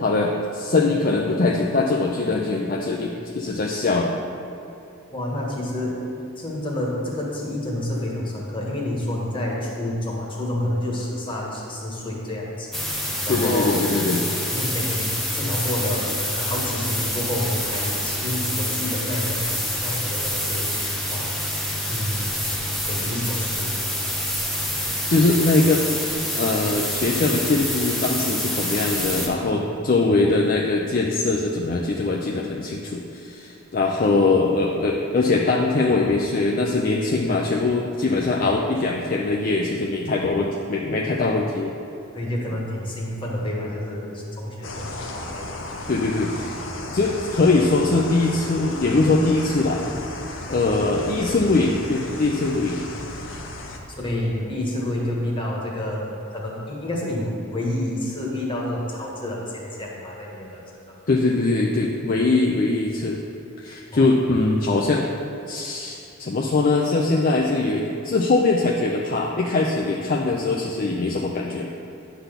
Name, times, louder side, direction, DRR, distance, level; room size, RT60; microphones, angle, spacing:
voice 1, 0.0-4.2 13.3-14.3 25.1-25.8 26.3-41.7 45.9-46.6 46.9-49.8 50.5-52.8 61.1-63.2 63.6-65.1 65.5-71.7, left 3 dB, 45° left, -1 dB, 0.5 m, -22 dB
voice 2, 5.1-6.0 6.4-13.8 14.2-21.3 21.6-22.3 22.9-23.7 42.1-45.7 54.0-61.0 63.9-64.1, left 1 dB, 25° left, -3 dB, 1.5 m, -29 dB
sound 1, 12.7-29.3, left 1 dB, ahead, 0.8 m, -27 dB
sound 2, 44.6-53.8, left 2 dB, 65° left, 0.9 m, -34 dB
9.8 x 4.0 x 6.7 m, 2.6 s
head